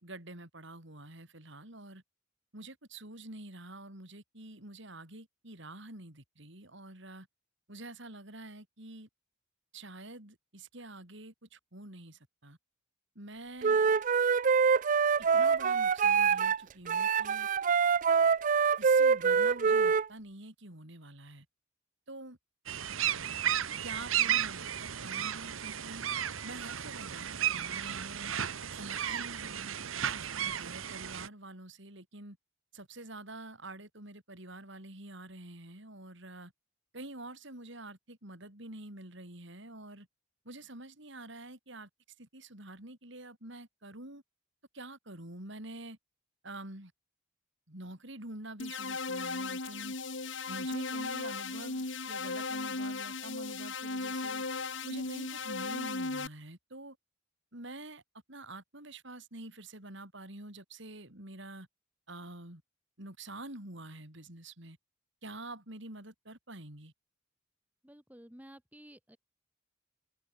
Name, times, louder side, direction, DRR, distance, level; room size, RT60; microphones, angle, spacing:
voice 1, 0.0-2.0 2.5-7.3 7.7-9.1 9.7-12.6 13.1-13.8 15.2-17.5 18.8-21.4 22.1-22.4 23.8-26.1 26.4-28.3 28.7-32.4 32.7-36.5 36.9-40.1 40.4-41.9 42.2-44.2 44.7-46.0 46.4-46.9 47.7-49.9 50.5-54.4 54.8-57.0 57.5-58.0 58.3-61.7 62.1-62.6 63.0-64.8 65.2-66.9, right 2 dB, 60° right, 5.0 m, -47 dB
Wind instrument woodwind instrument, 13.6-16.6 16.9-20.1, right 6 dB, 40° right, 0.4 m, -25 dB
sound 1, 22.7-31.3, right 10 dB, 75° right, 1.1 m, -34 dB
sound 2, 48.6-56.3, left 3 dB, 60° left, 2.4 m, -36 dB
voice 2, 67.8-69.2, equal, 10° right, 2.3 m, -53 dB
open air
head